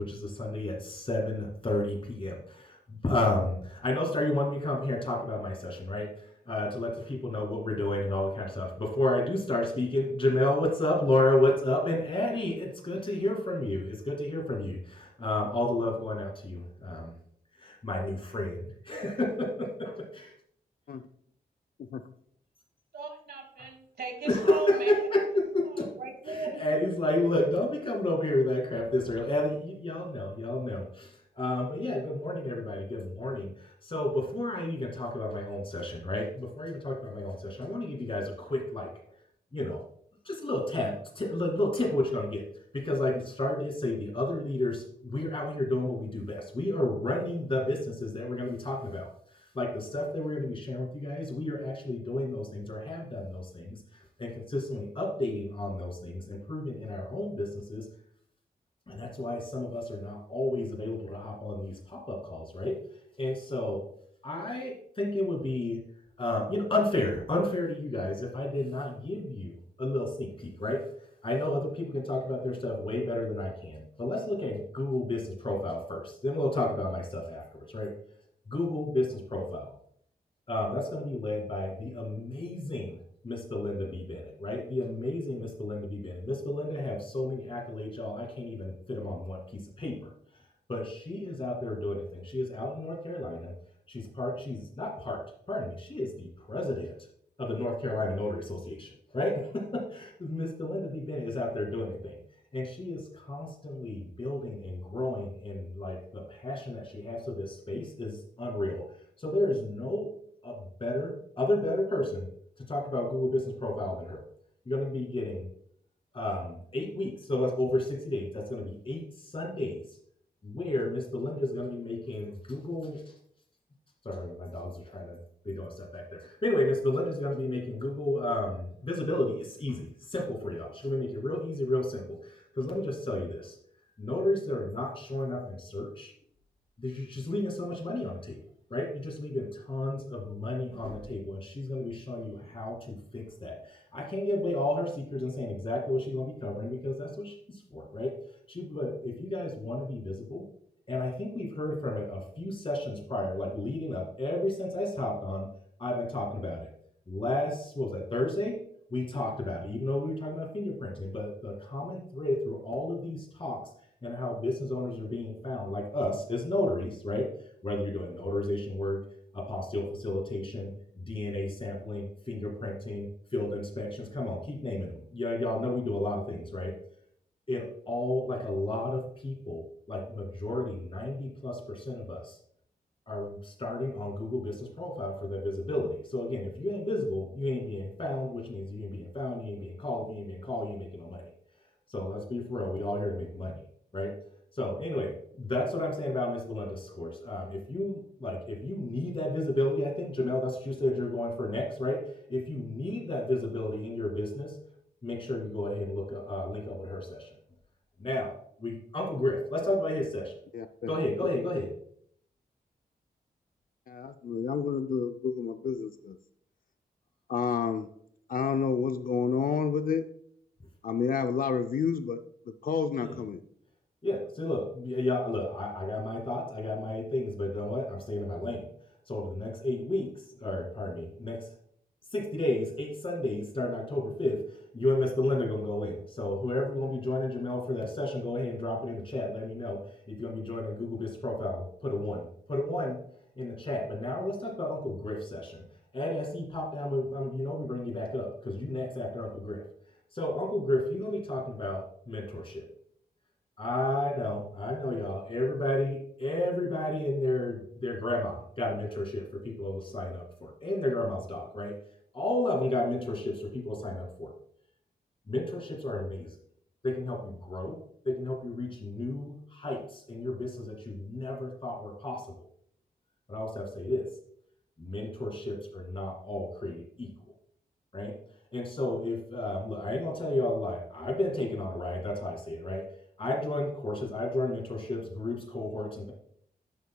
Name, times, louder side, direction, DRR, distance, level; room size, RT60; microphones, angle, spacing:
voice 1, 0.0-17.1 17.6-20.3 24.2-25.9 26.3-38.9 39.5-39.8 40.3-42.4 42.7-49.1 49.5-53.8 54.2-57.9 58.9-62.8 63.2-63.8 64.2-65.8 66.2-70.8 71.2-77.9 78.5-79.7 80.5-83.0 83.2-90.1 90.7-93.5 93.9-95.2 95.5-96.9 97.4-98.9 99.1-102.2 102.5-108.8 109.2-110.1 110.4-112.3 112.7-114.2 114.7-115.5 116.1-119.8 120.4-123.0 124.0-125.2 125.4-133.6 134.0-136.1 136.8-138.4 138.7-148.1 148.5-150.4 150.9-155.5 155.8-156.7 157.1-158.6 158.9-163.6 164.0-167.3 167.6-169.0 169.3-170.7 171.1-176.7 177.5-182.4 183.1-191.3 191.9-193.6 193.9-194.1 194.5-204.6 205.0-207.3 208.0-208.3 208.6-210.3 210.9-211.7 223.0-223.1 224.0-228.7 229.1-230.1 230.4-231.5 232.1-234.4 234.7-239.8 240.1-243.0 243.4-245.6 245.9-249.6 250.1-252.6 253.6-261.7 262.1-264.3 265.3-266.3 266.8-267.8 268.0-272.5 273.3-274.1 274.8-277.1 277.9-278.1 278.5-282.8 283.2-286.1, left 1 dB, 35° left, 0 dB, 2.2 m, -32 dB
voice 2, 22.9-24.9 26.0-26.7, right 4 dB, 75° right, 6 dB, 1.4 m, -37 dB
voice 3, 210.5-210.9 213.9-216.2 217.3-217.9 218.3-220.0 220.8-223.4, left 6 dB, 60° left, 8 dB, 0.5 m, -30 dB
11.0 x 6.8 x 2.2 m, 0.64 s
wide cardioid pair, 145°, 16 cm